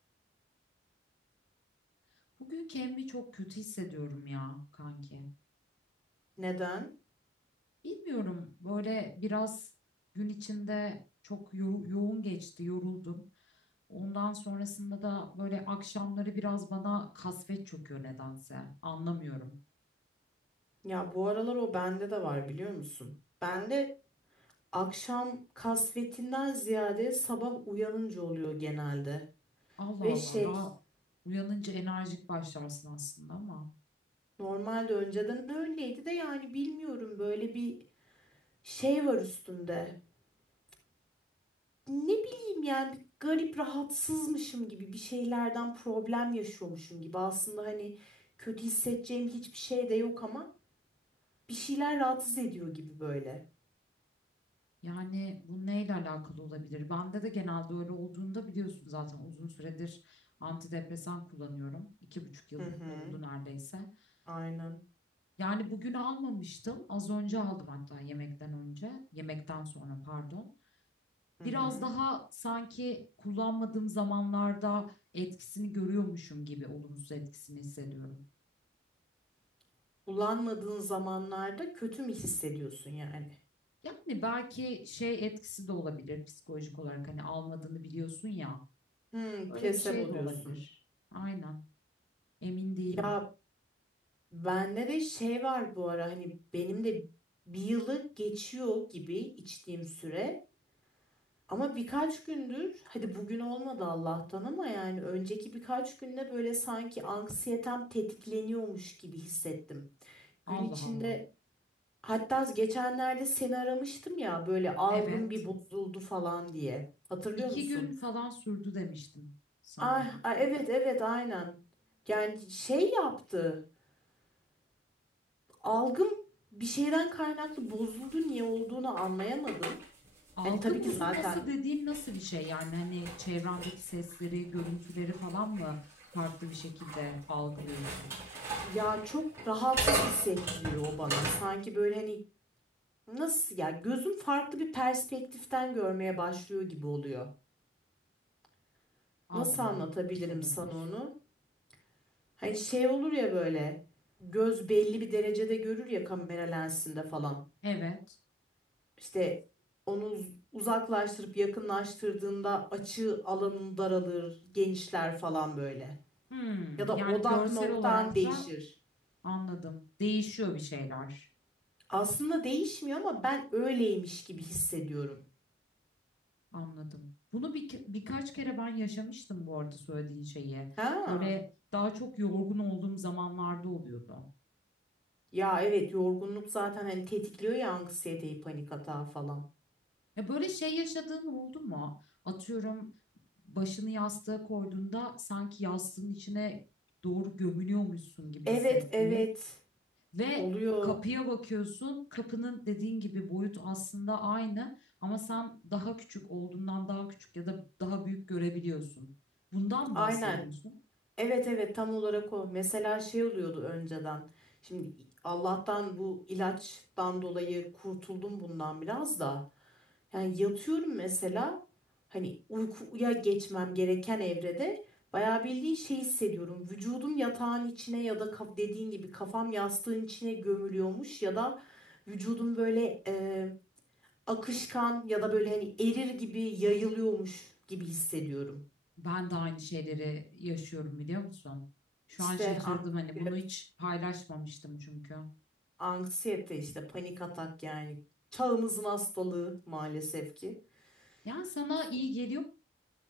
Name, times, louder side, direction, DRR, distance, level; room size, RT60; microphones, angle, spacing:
voice 1, 2.4-5.3 7.8-9.6 10.1-10.9 11.2-13.2 13.9-19.5 29.8-30.7 31.2-33.7 54.8-63.9 65.4-70.5 71.4-74.8 75.1-77.2 77.5-78.2 83.8-86.2 86.5-88.6 89.5-90.8 91.1-91.6 92.4-93.1 110.5-111.2 114.9-115.2 117.5-119.3 119.6-120.1 130.4-135.8 136.1-138.1 149.3-150.6 157.6-158.2 166.3-168.4 169.2-171.3 176.5-177.1 177.3-180.7 181.1-181.4 181.7-184.2 190.2-191.9 192.2-192.9 193.5-196.6 197.0-199.2 200.1-200.4 200.8-204.7 205.0-207.1 207.3-209.1 209.5-210.7 239.0-241.6 242.1-245.3 251.2-252.4, left 2 dB, 80° left, 4 dB, 2.5 m, -37 dB
voice 2, 6.4-6.9 20.8-23.1 23.4-23.9 24.7-29.2 30.0-30.5 34.4-37.7 38.6-39.9 41.9-50.5 51.5-53.4 62.6-63.1 64.3-64.8 71.4-71.8 80.1-83.2 89.1-90.6 93.0-93.2 94.3-97.0 97.5-100.4 101.5-111.2 112.0-116.8 117.2-117.9 119.8-121.5 122.1-123.6 125.6-126.2 126.5-129.8 130.4-131.4 138.6-142.2 143.1-147.3 149.3-151.1 152.4-153.7 154.2-157.4 159.0-159.4 159.9-165.9 166.8-168.6 171.9-175.2 180.8-181.3 185.3-189.4 198.5-199.3 200.4-201.0 209.9-210.4 211.2-214.2 214.6-214.9 215.2-219.4 220.1-221.6 222.1-224.8 225.1-233.5 234.3-238.6 242.2-242.8 245.8-248.0 248.3-250.5, equal, 5° left, 1 dB, 3.7 m, -34 dB
sound 1, 127.5-131.5 131.9-141.5, right 2 dB, 15° right, 5.9 m, -39 dB
14.0 x 11.0 x 2.8 m, 0.28 s
head